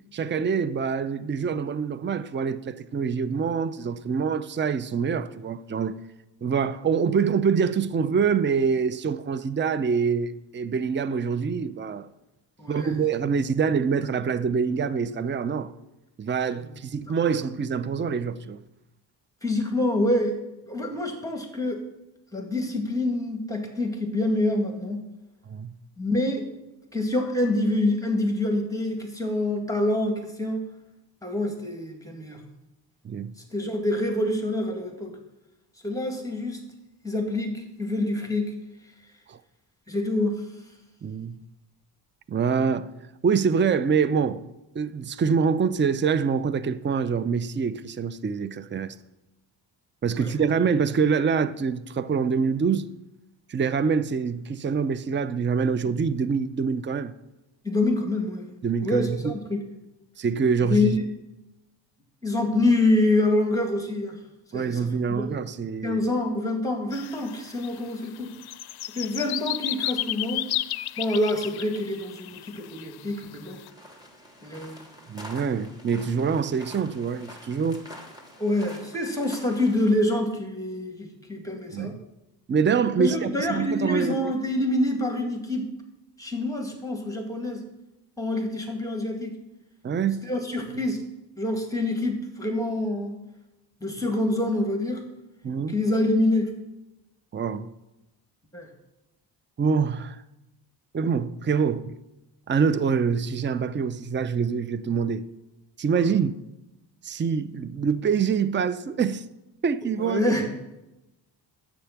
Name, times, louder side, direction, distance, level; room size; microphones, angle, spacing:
voice 1, 0.1-6.0 6.4-12.1 12.7-15.7 16.2-18.6 25.5-25.7 33.0-33.3 39.3-39.4 41.0-41.4 42.3-42.9 43.2-44.4 44.7-48.9 50.0-52.9 53.5-57.1 58.6-59.4 60.2-60.9 64.5-66.0 75.1-77.8 81.7-82.0 82.5-84.3 89.8-90.2 95.4-95.8 97.3-97.7 99.6-100.2 100.9-101.9 102.5-105.2 105.8-106.3 107.0-109.2 109.6-110.2, right 6 dB, 25° right, 0.6 m, -25 dB
voice 2, 12.6-13.0 16.6-16.7 17.1-17.2 19.4-20.3 20.7-21.8 22.3-25.0 26.0-26.4 26.9-30.6 31.2-32.4 33.5-35.2 35.8-36.6 37.0-38.5 39.9-40.4 50.2-50.4 57.6-58.5 58.8-59.6 60.7-61.0 62.2-64.2 64.5-65.3 65.8-68.3 68.9-70.5 71.0-73.6 74.4-74.8 78.4-82.0 83.0-85.7 86.2-87.6 88.2-89.4 90.2-91.0 91.4-93.2 93.8-95.0 95.7-96.5 98.5-98.7 106.0-106.1 110.0-110.4, left 1 dB, 10° left, 2.0 m, -26 dB
sound 1, 66.9-73.7, left 14 dB, 60° left, 0.5 m, -33 dB
sound 2, 73.7-79.9, equal, 10° right, 2.9 m, -46 dB
10.0 x 8.2 x 5.9 m
cardioid pair, 75°, 44 cm